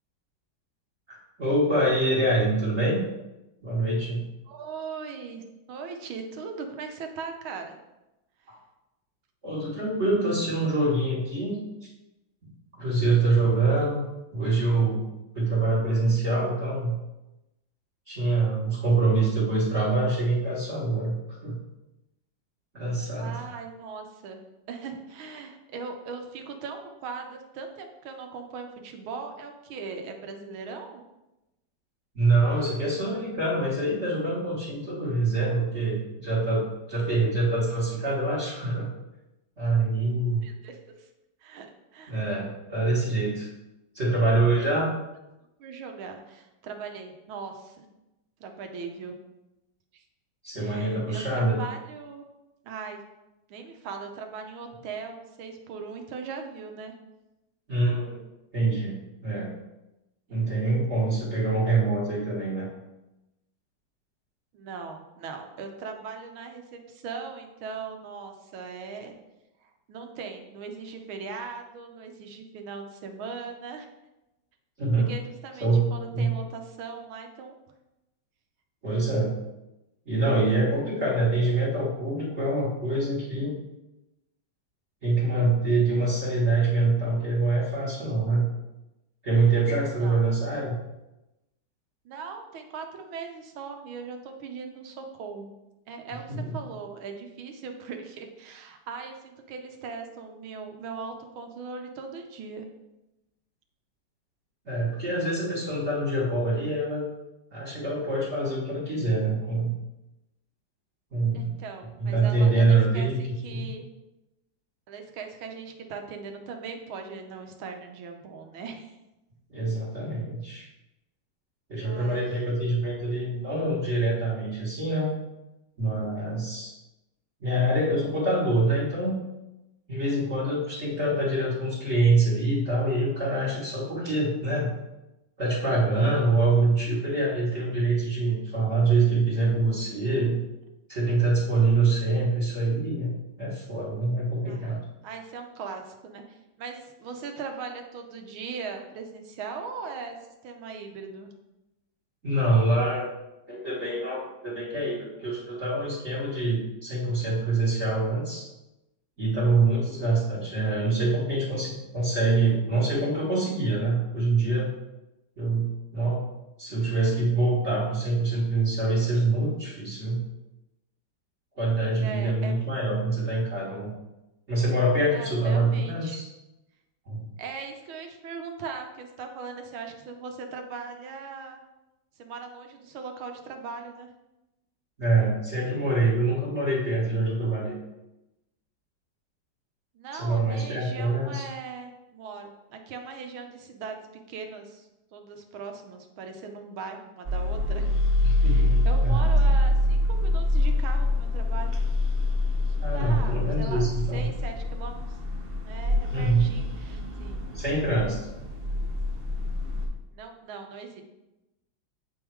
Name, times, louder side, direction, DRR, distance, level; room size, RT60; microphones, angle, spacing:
voice 1, 1.1-3.0 3.6-4.2 9.4-11.6 12.4-12.5 12.8-14.0 14.3-15.1 15.3-17.0 18.1-21.2 21.4-21.6 22.7-23.4 32.1-38.9 39.6-40.4 42.1-43.5 43.9-44.9 50.4-51.6 57.7-58.2 58.5-59.5 60.3-62.7 74.8-75.1 75.6-75.9 76.1-76.3 78.8-79.4 80.0-83.5 85.0-88.5 89.2-90.8 96.3-96.5 104.6-107.0 107.5-109.7 111.1-111.6 112.0-113.2 113.5-113.7 119.5-120.7 121.7-125.1 125.8-126.7 127.4-129.2 129.9-134.7 135.4-140.4 140.9-143.1 143.4-144.8 152.2-153.1 153.5-158.4 159.2-164.7 165.4-166.2 166.6-170.2 171.5-173.9 174.5-176.2 177.1-177.3 185.0-187.8 190.2-191.4 198.2-199.5 202.8-204.2 206.1-206.5 207.5-208.3, right 2 dB, 35° right, -6 dB, 1.6 m, -25 dB
voice 2, 4.5-7.8 8.4-8.5 23.2-24.4 24.7-31.0 40.4-41.1 41.4-41.7 41.9-42.3 45.6-47.8 48.4-49.2 49.9-50.0 50.5-52.2 52.6-53.0 53.5-56.9 60.3-60.4 64.5-69.1 69.6-73.9 75.1-77.5 90.0-90.2 92.0-95.5 95.9-102.6 111.3-113.9 114.9-119.0 121.8-122.2 144.5-144.7 145.0-150.2 150.4-151.3 171.9-172.5 175.1-176.2 177.4-181.6 182.2-184.1 189.9-194.0 194.3-197.9 198.4-201.7 202.7-203.9 204.1-205.2 205.6-207.4 208.9-209.0 210.1-211.0, right 5 dB, 90° right, 4 dB, 1.6 m, -39 dB
sound 1, 197.3-209.9, left 1 dB, 55° right, 0.6 m, -25 dB
7.7 x 3.7 x 4.6 m, 0.96 s
omnidirectional pair, 2.2 m